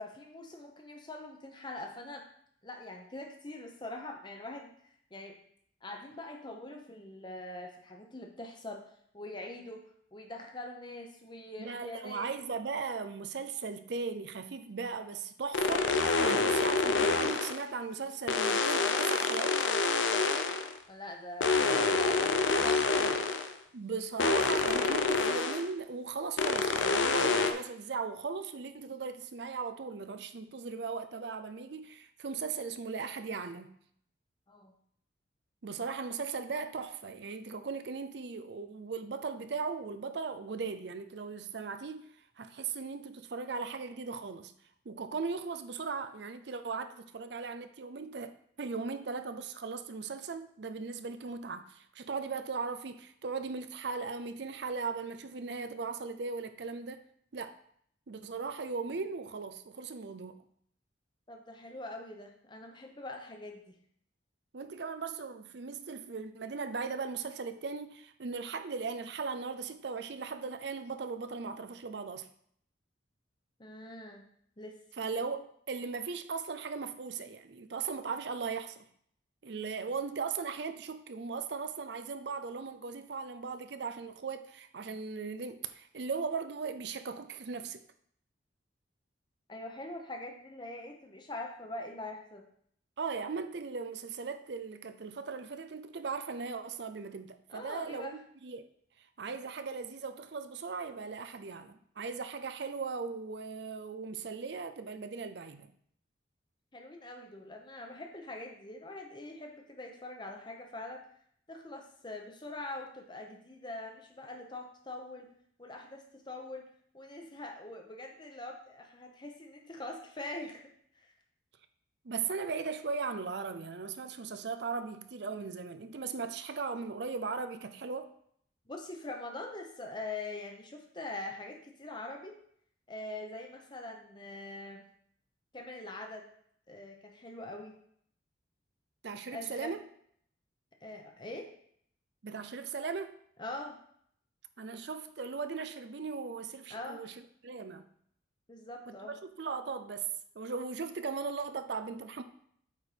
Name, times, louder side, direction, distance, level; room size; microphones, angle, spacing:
voice 1, 0.0-2.3 2.6-4.7 5.1-5.4 5.8-9.8 10.1-12.3 20.9-23.2 34.5-34.7 61.3-63.7 73.6-74.2 74.6-74.8 89.5-92.4 97.5-98.2 106.7-111.0 111.5-115.3 115.6-116.7 116.9-120.6 120.9-121.1 128.7-132.4 132.9-134.9 135.5-136.3 136.7-137.7 139.3-139.8 140.8-141.5 143.4-143.8 146.7-147.0 148.5-149.1, left 2 dB, 25° left, 1.0 m, -43 dB
voice 2, 11.6-19.6 23.7-33.7 35.6-42.1 42.4-44.5 44.9-57.0 57.3-57.6 58.1-60.4 64.5-72.3 75.0-78.8 79.4-87.8 93.0-98.7 99.2-105.7 122.0-128.1 139.0-139.8 142.2-143.2 144.6-147.1 147.4-147.9 148.9-149.0 149.2-150.1 150.4-152.2, right 5 dB, 60° right, 0.5 m, -38 dB
sound 1, 15.5-17.6 18.3-20.8 21.4-23.5 24.2-25.7 26.4-27.5, left 3 dB, 80° left, 0.8 m, -27 dB
8.3 x 4.5 x 5.1 m
head